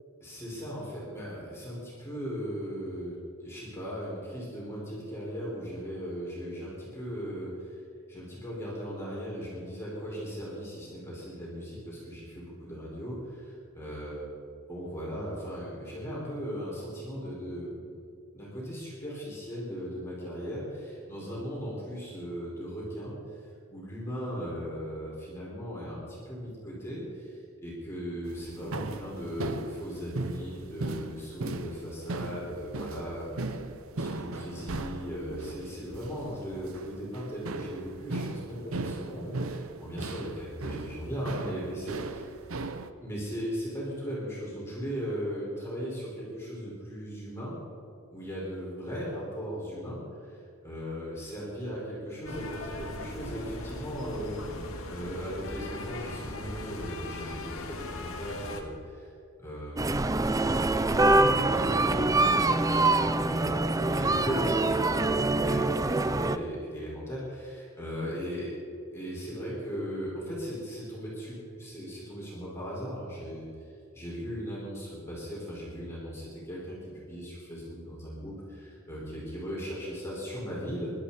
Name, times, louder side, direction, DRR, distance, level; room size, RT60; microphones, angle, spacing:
voice 1, 0.2-7.8 8.1-14.3 14.7-17.7 18.3-23.4 23.7-33.5 34.0-42.3 43.0-47.5 48.1-54.5 54.9-59.1 59.4-62.8 63.2-68.5 68.9-73.5 73.9-80.9, equal, 10° left, -6 dB, 5.0 m, -38 dB
sound 1, 28.3-42.9, right 2 dB, 70° right, 0.8 m, -37 dB
Trompetista Centro Historico, 52.2-58.6, left 2 dB, 65° left, 2.0 m, -39 dB
sound 2, 59.8-66.4, right 2 dB, 15° right, 0.4 m, -25 dB
25.5 x 12.5 x 4.4 m, 2.5 s
head